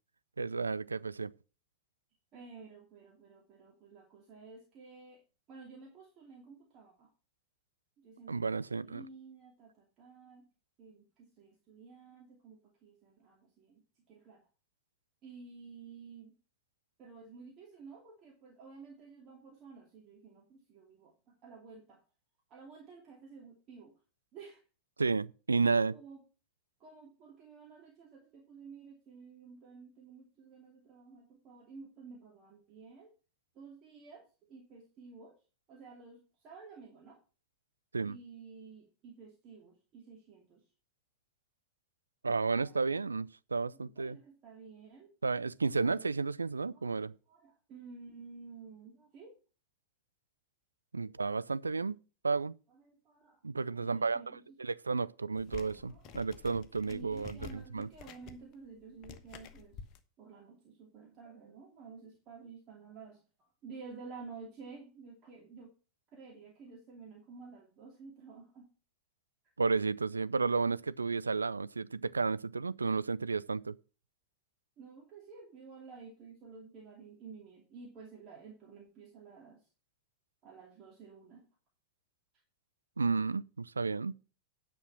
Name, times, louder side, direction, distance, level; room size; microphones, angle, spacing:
voice 1, 0.4-1.3 8.3-9.1 25.0-26.0 37.9-38.2 42.2-44.2 45.2-47.1 50.9-52.0 52.2-52.5 53.4-57.9 69.6-73.8 83.0-84.1, right 4 dB, 75° right, 0.4 m, -32 dB
voice 2, 2.3-5.2 5.5-7.1 8.0-10.5 10.8-14.4 15.2-16.3 17.0-22.0 22.5-23.9 24.3-24.6 25.9-26.2 26.8-33.1 33.5-34.2 34.5-35.3 35.7-37.2 38.0-40.6 42.6-43.0 43.7-45.1 45.7-46.1 46.7-47.0 47.3-49.3 51.0-51.2 52.7-54.4 55.6-56.2 56.9-59.8 60.2-65.7 66.1-68.6 74.8-79.7 80.4-81.4, right 4 dB, 35° right, 2.5 m, -52 dB
sound 1, 55.3-60.0, left 6 dB, 35° left, 1.2 m, -50 dB
9.9 x 5.4 x 6.0 m
figure-of-eight pair, 90°, 0 cm